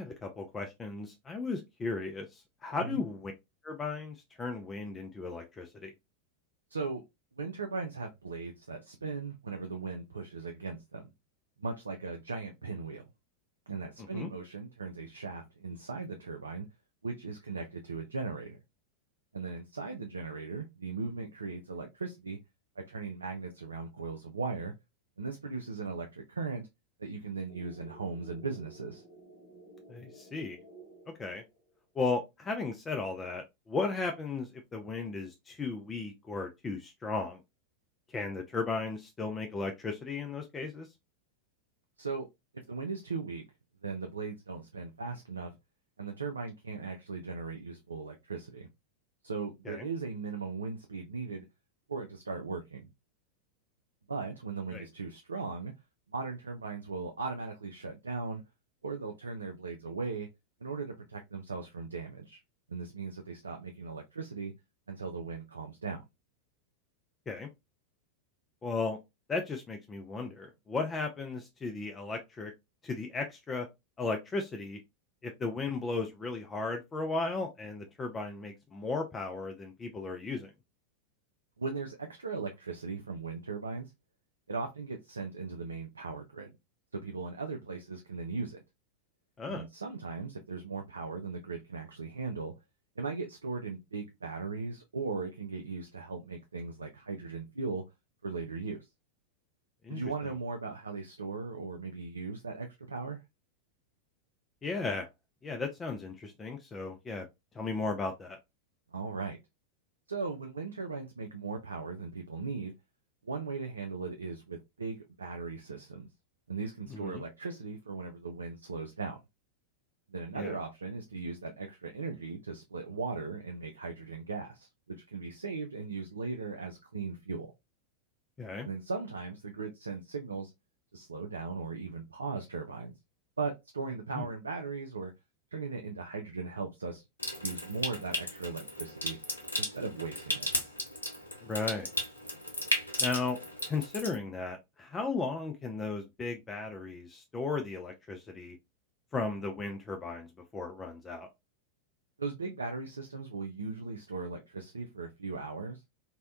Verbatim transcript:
I have a couple questions. I was curious, how do Mhm. wind turbines turn wind into electricity? So, wind turbines have blades that spin whenever the wind pushes against them, much like a giant pinwheel. And that spinning Hmm. motion turns a shaft inside the turbine, which is connected to a generator. And then inside the generator, the movement creates electricity by turning magnets around coils of wire. And this produces an electric current that you can then use in homes and businesses. I see. Okay. Well, having said all that, what happens if the wind is too weak or too strong? Can the turbines still make electricity in those cases? So, if the wind is too weak, then the blades don't spin fast enough and the turbine can't actually generate useful electricity. So, there Okay. is a minimum wind speed needed for it to start working. But when the wind Right. is too strong, modern turbines will automatically shut down or they'll turn their blades away in order to protect themselves from damage. And this means that they stop making electricity until the wind calms down. Okay. Well, that just makes me wonder, what happens to the electric to the extra electricity if the wind blows really hard for a while and the turbine makes more power than people are using? When there's extra electricity from wind turbines, it often gets sent into the main power grid, so people in other places can then use it. And then Ah, sometimes, if there's more power than the grid can actually handle, it might get stored in big batteries or it can get used to help make things like hydrogen fuel for later use. Did you want to know interesting. more about how they store or maybe use that extra power? Yeah. Yeah, that sounds interesting. So, yeah, tell me more about that. All right. So, when wind turbines make more power than people need, one way to handle it is with big battery systems. And these can store Mhm. electricity for whenever the wind slows down. Then another Yeah. option is to use that extra energy to split water and make hydrogen gas, which can be saved and used later as clean fuel. Okay. And then sometimes the grid sends signals to slow down or even pause turbines. But storing the Hmm. power in batteries or turning it into hydrogen helps us use more of that extra electricity instead of wasting it. Right. Now, considering that, how long can those big batteries store the electricity from the wind turbines before it runs out? Those big battery systems will usually store electricity for a few hours,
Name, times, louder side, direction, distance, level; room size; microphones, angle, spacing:
voice 1, 0.0-3.3 3.6-5.9 14.0-14.3 29.9-30.6 31.2-31.4 31.9-37.4 38.1-40.9 49.7-49.9 54.7-54.8 67.3-67.5 68.6-69.0 69.3-72.5 72.8-73.7 74.0-74.8 75.2-80.5 89.4-89.6 99.8-100.1 104.6-105.1 105.4-107.3 107.5-108.4 116.9-117.2 120.3-120.6 128.4-128.7 134.1-134.2 141.4-141.9 143.0-143.4 143.7-148.6 149.1-150.3 150.5-151.3, left 3 dB, 20° left, 0.4 m, -35 dB
voice 2, 6.7-7.0 7.4-11.1 11.6-13.1 13.7-16.7 17.0-18.6 19.3-22.4 22.8-24.7 25.2-26.7 27.0-29.0 42.0-42.3 42.5-43.4 43.8-45.5 46.0-48.7 49.2-51.4 51.9-52.9 54.1-55.7 56.1-58.4 58.8-60.3 60.6-62.4 62.7-64.5 64.9-66.0 81.6-83.9 84.5-86.5 86.9-88.6 89.5-92.5 93.0-97.8 98.2-98.9 99.9-103.2 108.9-109.4 110.1-112.7 113.2-116.1 116.5-119.2 120.1-127.5 128.6-130.5 130.9-132.9 133.4-135.1 135.5-137.0 137.4-139.2 139.6-140.5 152.2-155.8, right 4 dB, 75° right, 0.3 m, -38 dB
sound 1, 27.5-31.8, right 2 dB, 40° left, 1.0 m, -53 dB
Water tap faucet / Sink (filling or washing) / Trickle dribble, 137.2-144.2, left 1 dB, 80° left, 0.6 m, -35 dB
2.6 x 2.1 x 2.2 m
figure-of-eight pair, 90°, 0 cm